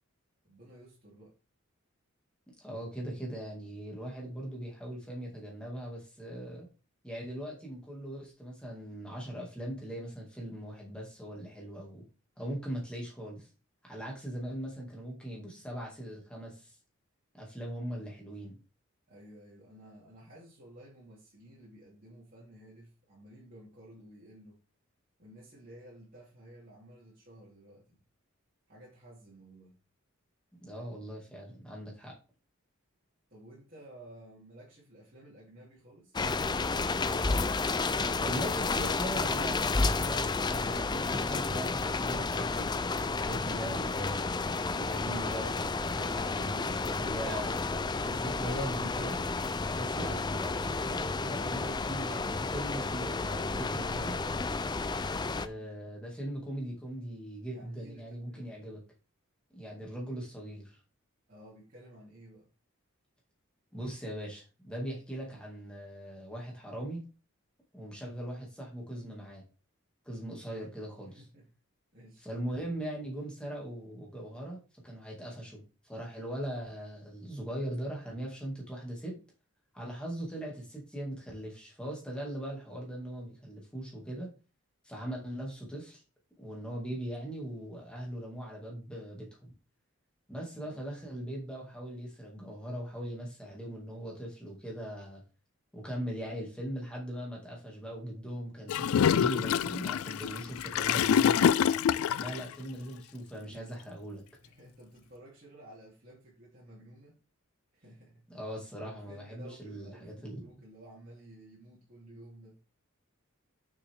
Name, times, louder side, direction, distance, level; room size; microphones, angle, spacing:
voice 1, 0.4-1.3 19.1-24.6 25.2-28.0 28.7-29.7 33.3-36.2 55.5-55.7 57.5-58.6 61.3-62.5 71.2-71.5 71.9-72.3 90.5-90.8 100.0-100.3 103.3-103.8 104.4-107.1 107.7-108.2 108.7-112.6, right 1 dB, 40° right, 3.4 m, -53 dB
voice 2, 2.6-6.7 7.0-12.0 12.4-13.5 13.8-16.8 17.3-18.6 30.6-32.1 38.1-47.7 48.0-49.2 49.7-54.2 55.3-58.8 59.5-60.8 63.7-67.0 67.7-69.4 70.0-71.2 72.2-79.2 79.7-84.3 84.8-86.0 86.4-89.5 90.3-95.2 95.7-101.4 102.1-104.2 108.3-110.4, right 1 dB, 5° left, 2.6 m, -40 dB
sound 1, 36.1-55.5, left 3 dB, 20° left, 0.4 m, -31 dB
Gurgling / Toilet flush, 98.7-102.4, left 8 dB, 85° left, 0.3 m, -26 dB
8.3 x 6.5 x 3.8 m
head